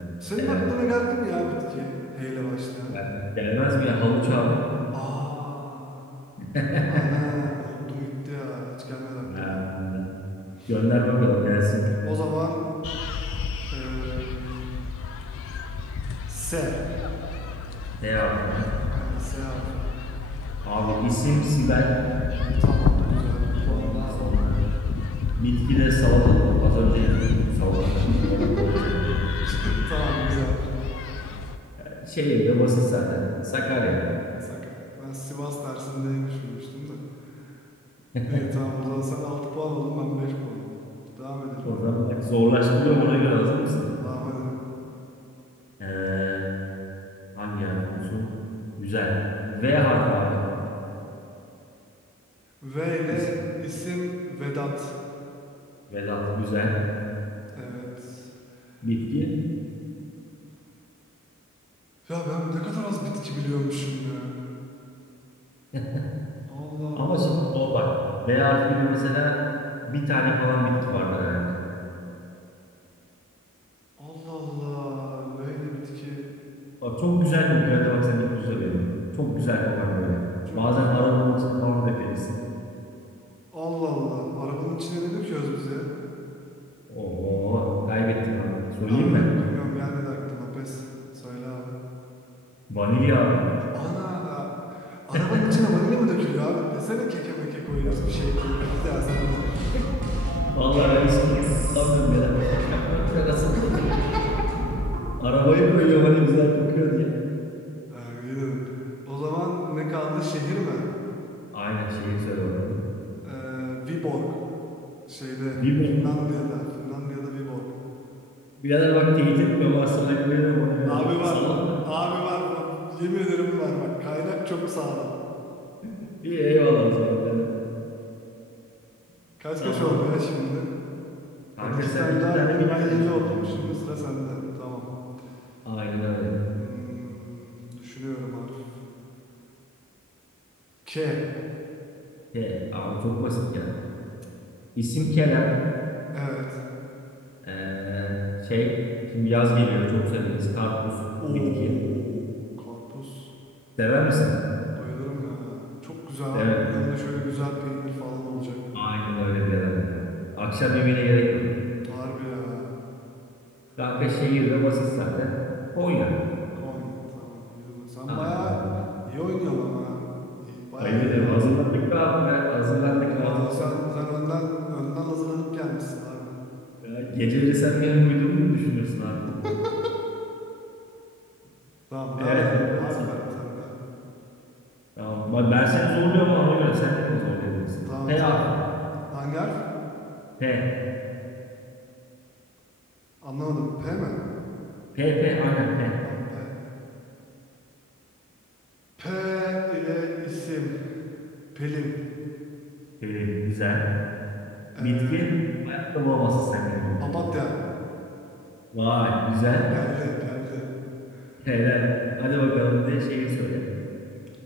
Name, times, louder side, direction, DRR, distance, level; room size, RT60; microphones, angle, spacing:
voice 1, 0.2-3.0 4.9-6.1 6.9-9.6 10.6-10.7 12.0-12.6 13.7-14.4 16.3-16.8 18.9-19.8 22.6-24.5 27.8-28.5 28.7-28.9 29.4-30.6 34.5-37.0 38.3-40.7 41.2-41.7 44.0-44.6 52.6-55.0 57.6-58.3 62.1-64.4 66.5-67.6 74.0-76.2 80.5-81.0 83.5-85.9 88.9-90.8 91.2-91.7 93.7-99.8 100.8-101.0 103.5-104.3 107.9-110.9 113.2-114.3 115.1-115.6 115.9-117.7 120.9-121.4 121.8-125.1 129.4-130.7 131.6-134.9 135.2-135.3 136.6-138.6 140.9-141.3 145.0-145.1 146.1-146.6 151.2-153.3 154.7-158.6 161.8-162.8 166.6-170.0 170.4-171.6 172.8-176.3 179.3-180.0 181.9-183.7 187.9-188.4 189.1-189.6 193.2-194.2 196.0-196.6 199.0-201.0 201.6-202.0 204.7-205.2 207.0-207.6 209.4-210.7 211.1-211.3, left 1 dB, ahead, -4 dB, 0.8 m, -30 dB
voice 2, 2.9-4.6 6.4-7.2 9.3-10.1 10.7-11.9 18.0-18.7 20.6-21.9 23.3-24.6 25.4-29.0 31.8-34.0 38.1-38.4 41.6-43.9 45.8-46.5 47.3-48.3 48.8-49.1 49.5-50.4 55.9-56.7 58.8-59.3 65.7-66.1 66.9-69.4 69.8-71.6 76.8-78.9 79.2-80.2 80.5-82.3 86.9-89.2 92.7-93.4 95.1-95.6 97.8-98.1 99.6-99.9 100.3-101.4 101.7-103.9 105.2-107.1 111.5-112.8 115.5-116.0 118.6-121.0 121.3-121.8 125.8-127.5 129.6-129.9 131.6-133.3 135.7-136.3 142.3-143.7 144.8-145.5 147.4-148.1 148.4-148.7 149.1-150.9 151.3-151.7 153.8-154.4 156.3-156.6 158.7-160.0 160.3-161.4 163.8-165.4 165.7-166.1 168.1-168.7 170.8-173.7 176.8-179.3 182.2-183.1 185.0-188.6 190.4-190.7 195.0-196.0 203.0-203.9 204.8-205.3 205.6-207.2 208.7-209.7 211.4-211.9 212.2-213.6, left 1 dB, 40° left, -1 dB, 0.8 m, -23 dB
sound 1, 12.8-31.6, left 4 dB, 65° left, 0.3 m, -26 dB
sound 2, 97.7-105.1, equal, 40° right, 1.2 m, -27 dB
8.1 x 3.7 x 6.2 m, 2.9 s
head